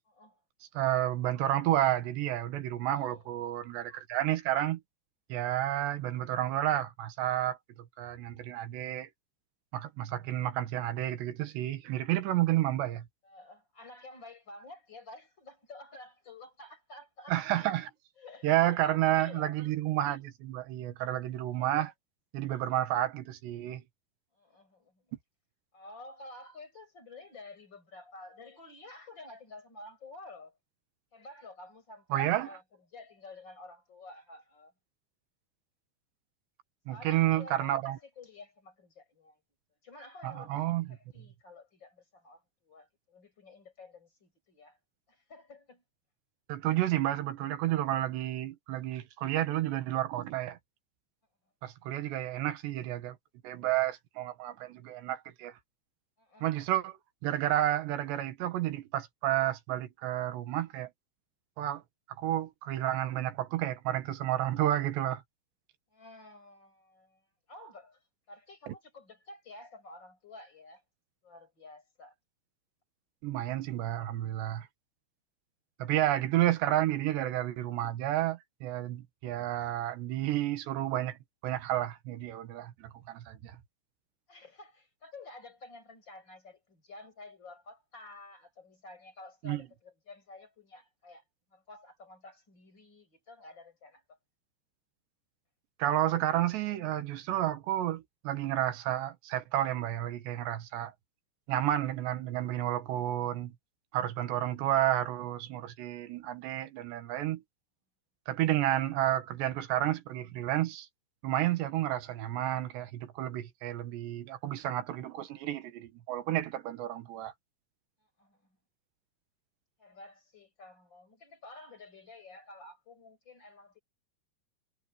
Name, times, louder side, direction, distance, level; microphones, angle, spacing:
voice 1, 0.8-4.8 5.3-9.1 9.7-13.1 17.3-17.9 18.4-21.9 22.3-23.8 32.1-32.5 36.9-38.0 40.2-40.9 46.5-50.6 51.6-53.2 53.4-55.6 56.4-57.0 57.2-60.9 61.6-61.8 62.2-65.2 73.2-74.7 75.8-81.2 81.4-83.6 89.4-89.7 95.8-100.9 101.5-103.5 103.9-107.4 108.3-110.9 111.2-117.3, right 13 dB, 85° right, 3.7 m, -31 dB
voice 2, 2.8-3.3 13.2-17.3 18.2-19.6 21.6-21.9 24.4-25.1 25.7-30.6 31.1-34.7 36.9-39.4 39.8-40.6 40.9-44.8 45.1-45.8 56.2-56.7 65.9-67.2 67.5-68.0 68.3-70.8 71.2-72.1 84.3-91.2 91.5-94.2 118.2-118.4 119.8-123.8, left 2 dB, 25° left, 7.2 m, -51 dB
omnidirectional pair, 4.9 m